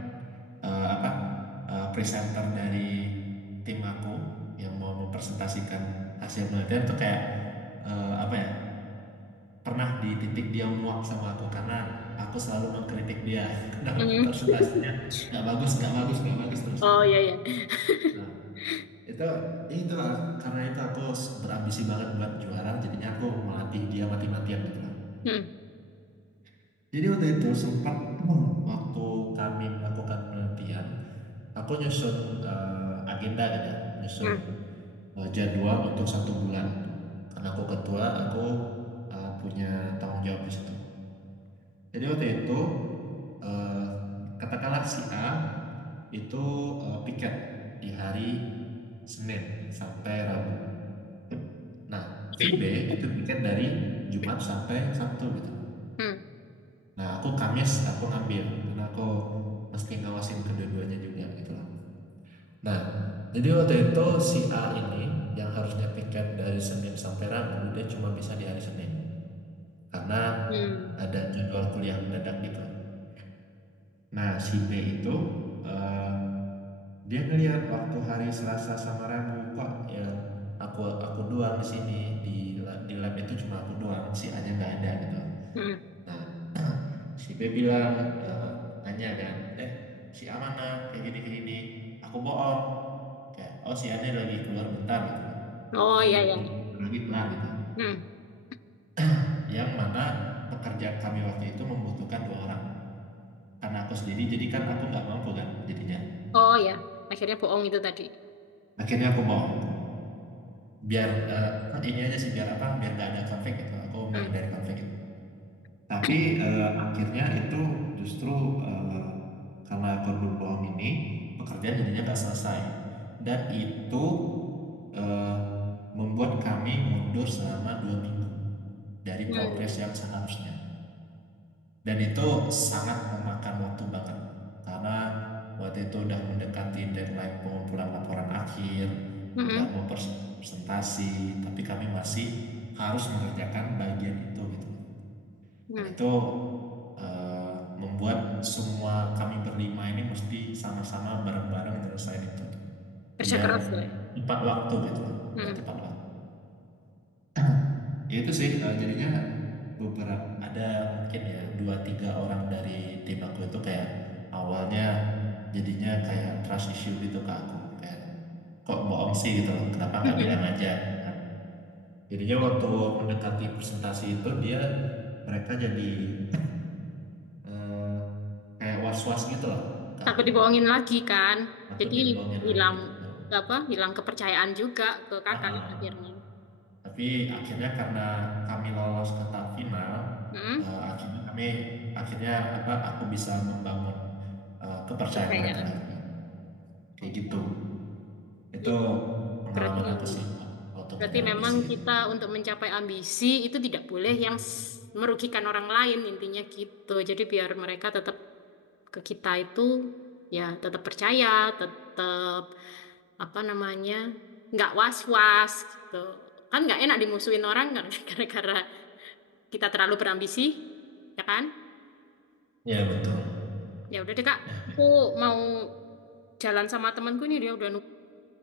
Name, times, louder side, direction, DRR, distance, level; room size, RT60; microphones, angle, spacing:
voice 1, 0.6-1.2 1.7-3.2 3.7-4.3 4.6-7.3 7.8-8.6 9.6-11.9 12.2-14.9 15.3-16.9 18.1-18.3 19.1-25.0 26.9-31.0 31.6-34.5 35.1-36.8 37.3-38.7 39.1-40.8 41.9-42.8 43.4-43.9 44.2-45.5 46.1-47.4 47.8-48.4 49.1-49.5 49.8-50.7 51.3-51.4 51.9-52.1 52.4-55.6 57.0-59.3 59.7-61.7 62.6-62.9 63.3-69.0 69.9-70.4 71.0-72.7 74.1-75.3 75.6-76.2 77.0-80.3 80.6-85.3 86.1-86.3 86.5-89.8 90.1-91.7 92.0-92.7 93.4-95.3 96.0-96.5 96.8-97.6 99.0-100.3 100.5-102.7 103.6-106.1 108.8-109.6 110.8-114.9 115.9-119.2 119.7-121.0 121.4-122.8 123.2-124.2 124.9-125.5 125.9-128.4 129.0-130.6 131.8-134.2 134.7-135.1 135.6-139.0 139.4-140.1 140.4-142.4 142.7-144.6 145.8-146.3 147.0-152.5 153.2-153.6 154.2-155.9 157.4-157.6 158.1-159.3 159.8-163.9 164.3-165.1 165.5-168.1 168.7-170.8 171.0-171.2 172.1-174.8 175.2-176.5 177.4-178.1 178.6-179.7 180.0-180.3 181.7-183.1 185.3-185.8 186.8-190.1 190.6-191.7 192.0-194.1 194.6-196.0 197.0-197.6 198.5-199.0 199.5-200.5 200.7-201.7 222.7-223.3 224.5-224.6, right 1 dB, 40° right, 2 dB, 1.8 m, -30 dB
sound 1, 11.4-16.9, equal, 80° right, 3.9 m, -48 dB
voice 2, 14.0-14.8 15.1-15.3 16.8-18.2 18.6-18.9 25.2-25.5 34.2-34.4 52.4-52.6 56.0-56.2 70.5-71.0 85.5-85.8 95.7-96.5 97.8-98.1 106.3-106.8 107.1-108.2 114.1-114.4 116.0-116.1 129.3-129.8 139.4-139.7 145.7-146.0 153.2-153.9 155.3-155.6 170.0-170.4 180.1-181.5 181.8-182.9 183.3-186.2 190.3-190.7 195.3-195.5 197.0-197.2 198.6-198.8 199.6-200.2 201.0-208.2 208.9-209.9 210.3-212.9 213.2-214.2 214.5-215.6 215.9-216.3 216.5-218.7 219.0-219.1 219.5-220.6 221.2-221.5 223.9-224.4 224.8-225.7 226.4-227.8, left 8 dB, 65° left, 19 dB, 0.4 m, -26 dB
25.0 x 12.0 x 4.3 m, 2.7 s
head